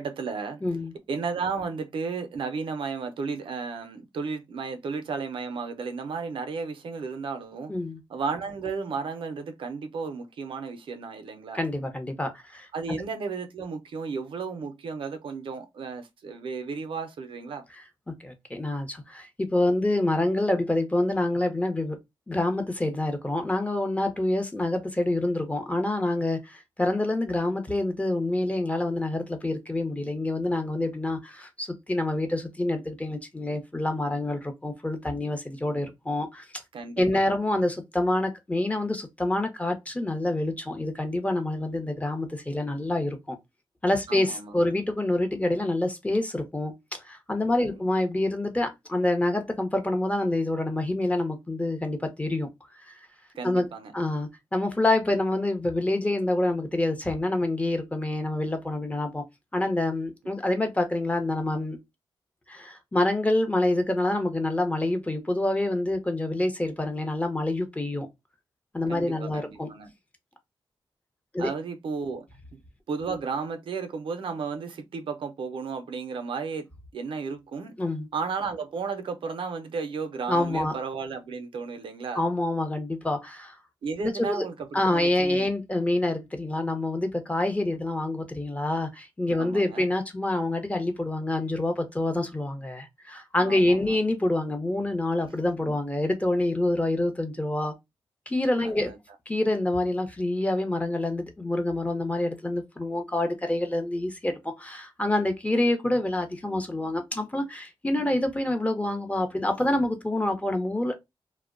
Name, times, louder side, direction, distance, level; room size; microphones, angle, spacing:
voice 1, 0.0-0.6 1.1-7.7 8.1-11.6 12.7-17.6 36.7-37.4 44.1-44.7 47.5-47.9 53.4-53.9 68.9-69.9 71.4-72.3 72.9-76.7 76.9-77.7 78.1-82.3 83.8-85.5 89.4-89.9 93.4-94.0 98.6-99.0 109.5-109.6, right 5 dB, 80° right, 0.5 m, -34 dB
voice 2, 0.6-0.9 7.7-8.0 11.5-12.7 17.7-17.8 18.2-22.0 22.3-36.6 37.0-43.4 43.8-52.5 52.9-53.0 53.4-53.7 53.9-59.2 59.5-61.8 62.5-68.1 68.7-69.7 71.3-71.5 77.8-78.1 80.3-80.8 82.2-83.6 84.0-84.5 84.7-97.7 98.3-98.9 99.3-111.0, left 1 dB, 15° left, 0.6 m, -27 dB
2.5 x 2.0 x 2.4 m
wide cardioid pair, 90°, 9 cm